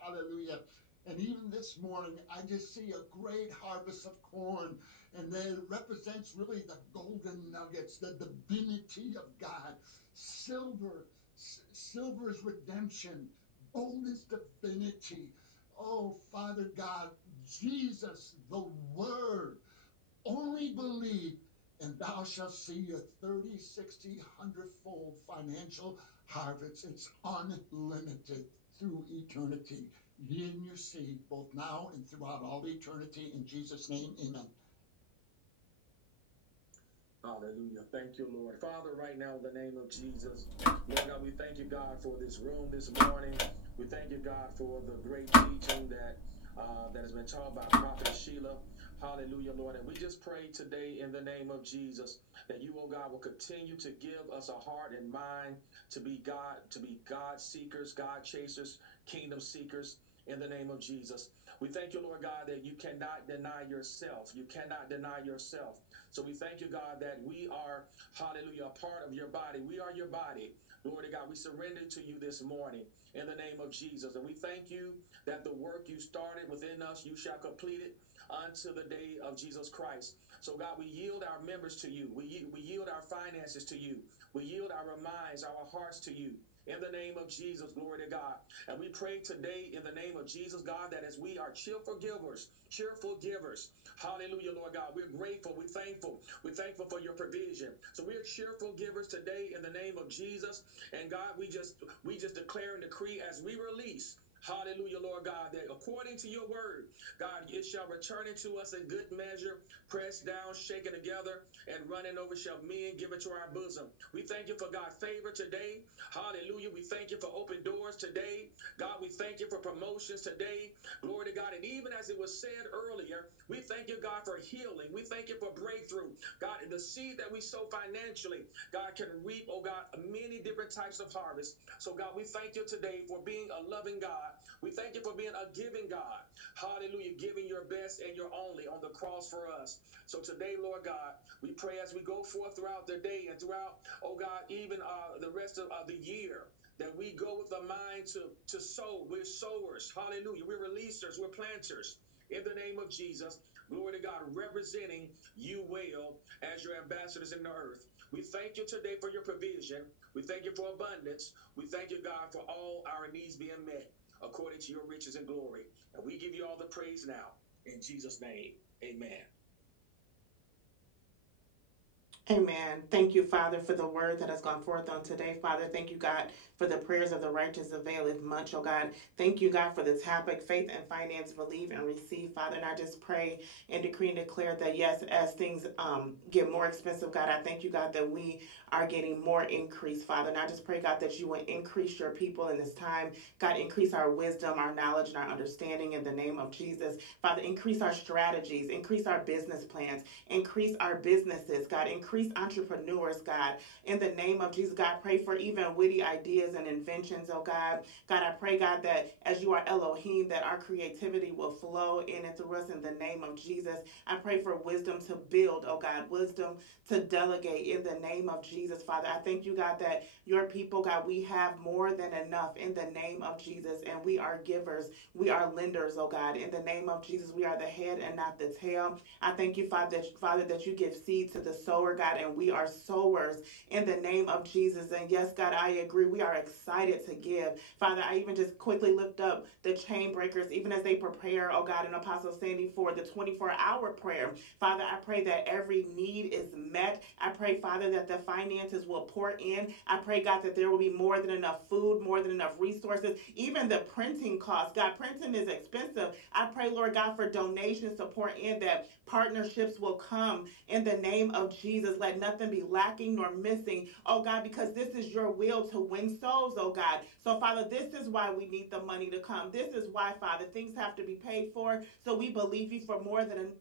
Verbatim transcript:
Hallelujah. And even this morning, I just see a great harvest of corn. And that it represents really the golden nuggets, the divinity of God. Silver, silver is redemption. Gold is divinity. Oh, Father God, Jesus, the Word, only believe, and thou shalt see a thirty, sixty, one hundred fold financial harvest. It's unlimited through eternity. Ye and your seed, both now and throughout all eternity. In Jesus' name, amen. Hallelujah. Thank you, Lord. Father, right now, in the name of Jesus, Lord God, we thank you, God, for this room this morning. We thank you, God, for the great teaching that uh, that has been taught by Prophet Sheila. Hallelujah, Lord. And we just pray today in the name of Jesus that you, oh God, will continue to give us a heart and mind to be God, to be God seekers, God chasers, kingdom seekers. In the name of Jesus. We thank you, Lord God, that you cannot deny yourself. You cannot deny yourself. So we thank you, God, that we are, hallelujah, a part of your body. We are your body. Lord God, we surrender to you this morning in the name of Jesus. And we thank you that the work you started within us, you shall complete it until the day of Jesus Christ. So God, we yield our members to you. We, we yield our finances to you. We yield our minds, our hearts to you. In the name of Jesus, glory to God. And we pray today in the name of Jesus, God, that as we are cheerful givers, cheerful givers, hallelujah, Lord God, we're grateful, we're thankful, we're thankful for your provision. So we're cheerful givers today in the name of Jesus. And God, we just, we just declare and decree as we release, hallelujah, Lord God, that according to your word, God, it shall return into us in good measure, pressed down, shaken together, and running over shall men give it to our bosom. We thank you for God favor today. Hallelujah. We thank you for open doors today. God, we thank you for promotions today. Glory to God. And even as it was said earlier, we thank you, God, for healing. We thank you for breakthrough. God, the seed that we sow financially, God, can reap, oh God, many different types of harvest. So God, we thank you today for being a loving God. We thank you for being a giving God. Hallelujah. Giving your best and your only on the cross for us. So today, Lord God, we pray as we go forth throughout the day and throughout, oh God, even uh, the rest of uh, the year, that we go with a mind to, to sow. We're sowers. Hallelujah. We're releasers. We're planters. In the name of Jesus, glory to God, representing you well as your ambassadors in the earth. We thank you today for your provision. We thank you for abundance. We thank you, God, for all our needs being met according to your riches and glory. And we give you all the praise now. In Jesus' name, amen. Amen. Thank you, Father, for the word that has gone forth on today. Father, thank you, God, for the prayers of the righteous availeth much, oh God. Thank you, God, for the topic, faith and finance, believe and receive, Father. And I just pray and decree and declare that, yes, as things um, get more expensive, God, I thank you, God, that we are getting more increase, Father. And I just pray, God, that you will increase your people in this time. God, increase our wisdom, our knowledge, and our understanding in the name of Jesus. Father, increase our strategies, increase our business plans, increase our businesses, God, increase entrepreneurs, God, in the name of Jesus. God, pray for even witty ideas and inventions, oh God. God, I pray, God, that as you are Elohim, that our creativity will flow in and through us in the name of Jesus. I pray for wisdom to build, oh God, wisdom to delegate in the name of Jesus, Father. I thank you, God, that your people, God, we have more than enough in the name of Jesus, and we are givers. We are lenders, oh God. In the name of Jesus, we are the head and not the tail. I thank you, Father, that, Father, that you give seed to the sower, God, and we are sowers in the name of Jesus. And yes, God, I agree. We are excited to give. Father, I even just quickly lift up the chain breakers, even as they prepare, oh God, and Apostle Sandy for the twenty-four hour prayer. Father, I pray that every need is met. I pray, Father, that the finances will pour in. I pray, God, that there will be more than enough food, more than enough resources, even the printing costs. God, printing is expensive. I pray, Lord God, for donations to pour in, that partnerships will come in the name of Jesus. Let nothing be lacking nor missing, oh God, because this is your will to win souls, oh God. So, Father, this is why we need the money to come. This is why, Father, things have to be paid for. So we believe you for more than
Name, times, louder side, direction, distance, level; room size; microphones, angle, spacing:
voice 1, 0.0-11.0 11.4-13.3 13.7-19.9 20.2-21.3 21.8-28.5 28.7-34.5, left 5 dB, 65° left, 0.7 m, -42 dB
voice 2, 37.2-59.9 60.3-72.9 73.1-84.0 84.3-86.4 86.7-104.1 104.4-146.5 146.8-151.9 152.3-153.4 153.7-157.8 158.1-159.9 160.1-163.9 164.2-167.3 167.6-168.5 168.8-169.3, right 6 dB, 90° right, 1.4 m, -43 dB
sound 1, 39.9-50.1, equal, 50° left, 1.1 m, -36 dB
voice 3, 172.3-273.5, right 7 dB, 70° right, 1.4 m, -33 dB
3.6 x 2.3 x 2.5 m
omnidirectional pair, 1.9 m